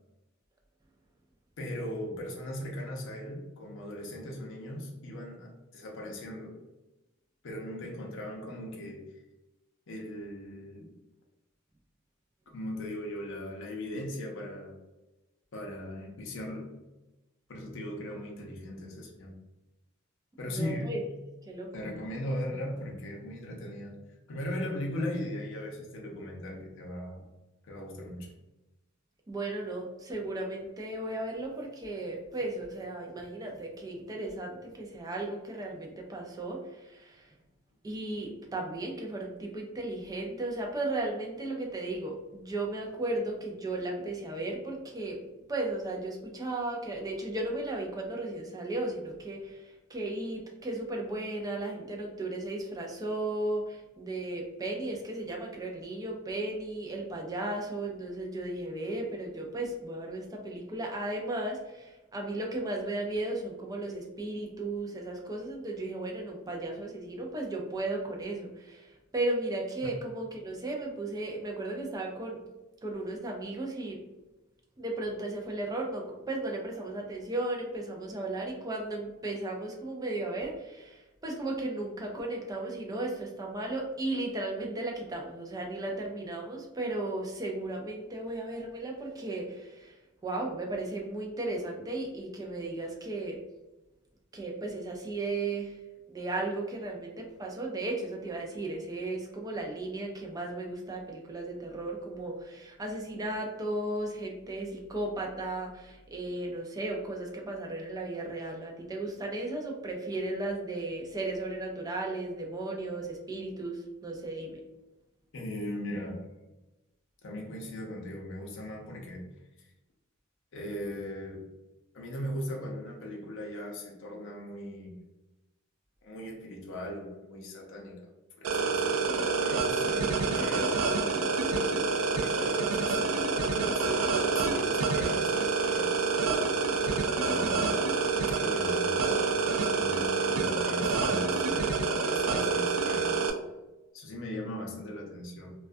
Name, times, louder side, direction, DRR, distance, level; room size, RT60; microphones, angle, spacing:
voice 1, 1.6-6.5 7.4-9.0 9.9-10.9 12.5-14.8 15.5-16.7 17.5-19.4 20.4-21.0 21.7-24.0 24.3-27.3 27.6-28.3 115.3-116.2 117.2-119.3 119.6-119.7 120.5-121.4 121.9-125.0 126.0-128.0 128.4-130.8 131.4-131.9 132.1-136.0 137.2-137.8 138.3-139.3 139.7-141.7 142.1-143.3 143.9-145.5, left 1 dB, 65° left, -1 dB, 0.5 m, -39 dB
voice 2, 20.4-21.0 21.5-21.9 29.3-37.3 37.8-45.2 45.5-72.4 72.8-74.0 74.8-90.0 90.2-93.4 94.3-95.8 96.1-114.6, right 2 dB, 20° right, 0 dB, 0.4 m, -35 dB
sound 1, 128.4-143.3, right 4 dB, 90° right, 0.3 m, -27 dB
2.3 x 2.2 x 2.5 m, 1.0 s
head